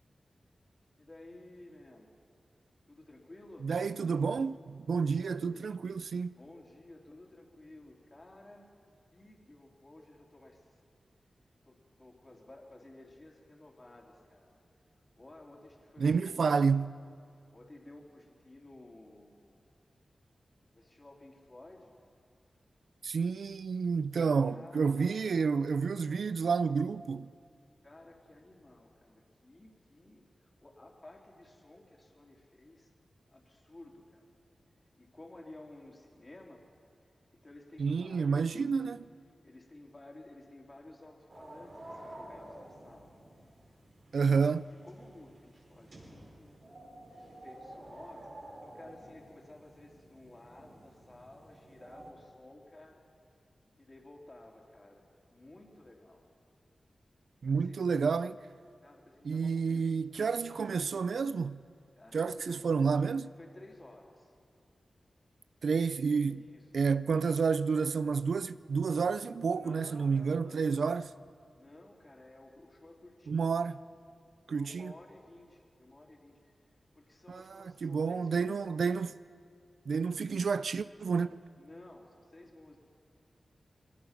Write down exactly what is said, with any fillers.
E daí, man? Tudo tranquilo? Daí, tudo bom? Bom dia, tudo tranquilo, sim. Bom dia, tudo tranquilo. Cara, que eu, hoje eu já tô mais. Tô, tô com as, ba- com as energias renovadas, cara. Ó, Ontem a gente foi Nem me fale. no. Ontem deu, a gente ir no. Assistiu lá o Pink Floyd. Sim, então, eu vi, Rapaz, eu, eu vi os vídeos lá no grupo. cara, que animal, cara. Que, que. A parte de som que a Sony fez, absurdo, cara. E como ali é um cinema, então eles têm Sim, imagina, vários, né? eles têm vários, eles têm vários alto-falantes assim jogados na sala. E, Aham. e como o Pink Floyd tem muito efeitos sonoros, então, cara, assim, ele começava às vezes de um lado da sala, girava o som, cara, e daí voltava, cara. Muito legal. Parecia Muito que, legal, hein? cara, parecia que tava ao vivo. E que horas que começou mesmo? Que Cara, horas que vocês foi, foram lá mesmo? foi três horas. Três e Isso. é, quantas horas de duração? Umas duas, e- duas horas e pouco, né? Se eu não Não, me engano, não, três horas, não, cara, é, o, o show é uma curtinho. hora, Foi uma curtinho. hora e vinte, foi uma hora e vinte. Porque são, são, Ah, que são bom. seis Daí não, daí não, músicas. daí não fica enjoativo, né? Não, são seis músicas.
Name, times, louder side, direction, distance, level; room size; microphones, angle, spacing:
voice 1, 1.0-2.1 2.9-3.7 5.1-5.5 6.3-8.7 9.1-10.8 11.6-14.6 15.2-16.7 17.5-19.7 20.7-21.9 24.4-25.4 26.0-26.7 27.8-32.9 33.3-34.3 35.0-36.6 37.3-38.8 39.4-43.1 44.1-46.7 47.1-48.3 48.6-53.0 53.8-55.0 55.3-56.2 57.5-58.1 58.8-60.0 61.9-62.7 63.4-64.3 65.9-66.0 66.3-66.7 69.5-71.0 71.5-73.6 74.5-76.5 76.9-78.8 81.6-82.8, left 1 dB, 30° left, 3.3 m, -54 dB
voice 2, 3.6-6.4 16.0-16.9 23.0-27.3 37.8-39.0 44.1-44.6 57.4-58.3 59.2-61.6 62.1-63.3 65.6-66.4 66.7-71.1 73.3-73.8 74.5-74.9 77.3-79.1 79.9-81.4, right 5 dB, 80° right, 0.4 m, -30 dB
sound 1, 41.3-52.1, right 1 dB, 50° right, 5.7 m, -51 dB
23.0 x 20.5 x 5.9 m
wide cardioid pair, 95°, 0 cm